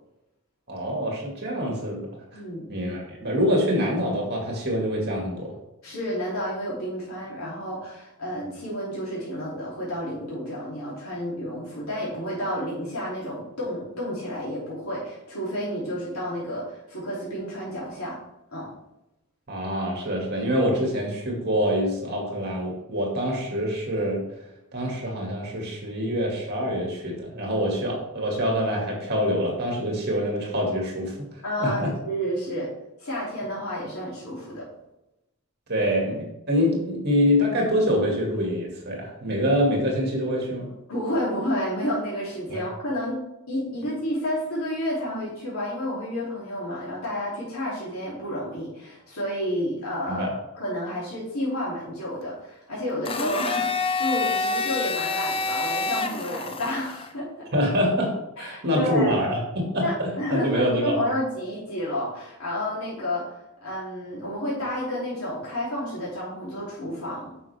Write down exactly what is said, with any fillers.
哦，是这样子的，嗯。明白明白。如果去南岛的话，它气温就会降很多。是，南岛因为有冰川，然后，呃，气温就是挺冷的，会到零度这样，你要穿羽绒服，但也不会到零下那种冻冻起来也不会，除非你就是到那个福克斯冰川脚下，嗯。啊，是的，是的，因为我之前去过一次奥克兰，我我当时是，当时好像是十一月、十二月去的，然后我去奥我去奥克兰还漂流了，当时的气温真的超级舒服。啊，是是，夏天的话也是很舒服的。对，你你你大概多久会去露营一次呀？每个每个星期都会去吗？不会不会，没有那个时间，我可能一一个季三四个月才会去吧，因为我会约朋友嘛，然后大家去掐时间也不容易，所以呃，明白。可能还是计划蛮久的，而且有的时候露营就也蛮懒的吧，我连帐篷都懒得搭。那对，住哪儿啊？那那就没有这个。跟朋友挤一挤咯，然后那个，嗯，我们会搭一个那种开放式的帐篷做厨房。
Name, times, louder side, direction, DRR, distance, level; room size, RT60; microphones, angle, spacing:
voice 1, 0.7-2.1 2.3-2.4 2.7-5.5 19.5-24.2 24.7-31.3 31.6-31.9 35.7-40.7 42.5-42.6 50.1-50.3 57.5-61.0, equal, 50° right, -1 dB, 2.3 m, -25 dB
voice 2, 2.3-2.7 5.8-18.2 18.5-18.7 31.4-32.7 33.0-34.7 40.9-43.2 43.5-57.5 58.4-59.2 59.8-63.3 63.6-67.3, equal, 75° left, -7 dB, 3.3 m, -30 dB
Domestic sounds home sounds, 53.1-57.1, left 4 dB, 25° left, 0.6 m, -27 dB
9.2 x 6.3 x 3.5 m, 0.91 s
head